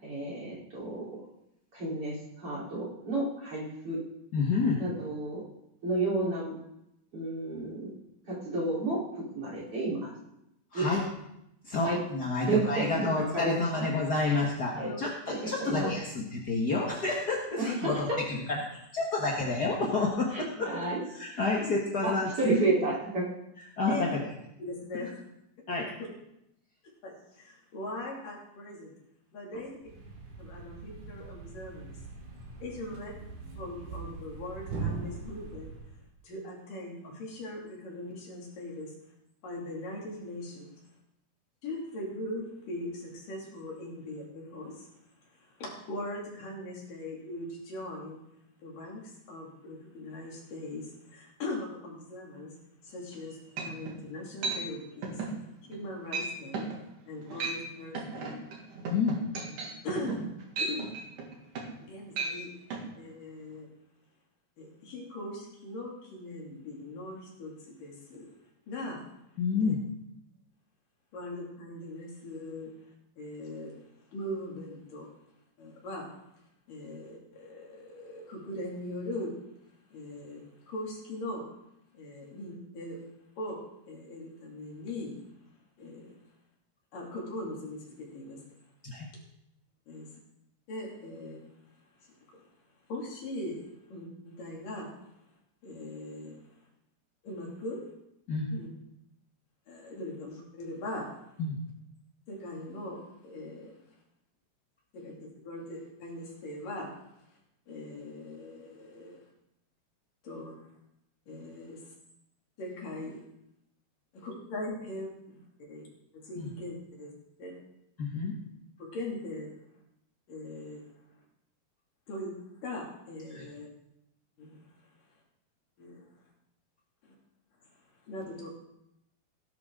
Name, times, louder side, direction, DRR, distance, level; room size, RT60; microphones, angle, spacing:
voice 1, 0.0-1.2 1.7-4.0 4.8-5.4 5.8-6.5 7.1-7.9 8.3-10.1 10.7-10.8 11.8-12.0 12.5-13.8 14.3-14.4 14.7-14.9 15.3-15.9 17.6-18.2 20.3-21.0 22.0-23.2, right 2 dB, 40° right, -6 dB, 5.0 m, -31 dB
voice 2, 4.3-4.8 10.7-11.0 11.6-16.0 16.5-18.0 18.3-18.6 18.9-20.7 21.1-22.5 23.8-24.2 25.7-25.9 58.9-59.2 69.4-69.8 88.8-89.1 98.3-98.5 101.4-101.6 116.4-116.5 118.0-118.4 123.3-123.4, left 3 dB, 45° left, -2 dB, 1.3 m, -29 dB
voice 3, 24.6-25.1 25.8-26.1 27.0-28.9 29.3-29.8 30.4-32.0 32.6-33.1 33.6-35.7 36.2-38.9 39.4-40.7 41.6-44.9 45.3-48.2 48.6-52.5 52.8-53.4 53.6-55.2 55.7-56.7 57.1-58.3 59.8-60.3 60.6-60.9 61.8-62.5 62.9-63.7 64.6-68.3 68.7-69.0 69.6-69.8 71.1-72.7 73.2-73.7 74.1-75.1 75.6-76.1 76.7-79.3 79.9-81.4 81.9-83.0 83.4-83.6 83.9-85.1 85.8-86.1 86.9-88.4 89.9-90.1 90.7-91.4 92.0-92.4 92.9-93.6 93.9-94.9 95.6-96.4 97.2-97.8 98.5-98.7 99.7-101.0 102.3-103.0 103.2-103.7 104.9-106.9 107.7-109.2 110.2-110.6 111.3-111.9 112.6-113.2 114.1-115.4 115.7-115.8 116.1-117.1 117.4-117.5 118.8-119.5 120.3-120.8 122.1-122.3 122.6-123.7 124.4-124.6 125.8-126.1 127.0-127.2 128.1-128.5, left 1 dB, 65° left, -3 dB, 4.5 m, -40 dB
Thump thud, 29.8-36.0, right 4 dB, 90° right, 4.7 m, -41 dB
sound 1, 53.1-53.2 53.6-54.0 54.4-54.6 55.0-55.4 55.7-55.9 56.1-56.3 56.5-56.8 57.2-57.6 57.9-61.8 62.1-62.3 62.7-62.8, right 4 dB, 60° right, 3.8 m, -35 dB
17.5 x 10.5 x 3.9 m, 0.81 s
omnidirectional pair, 4.2 m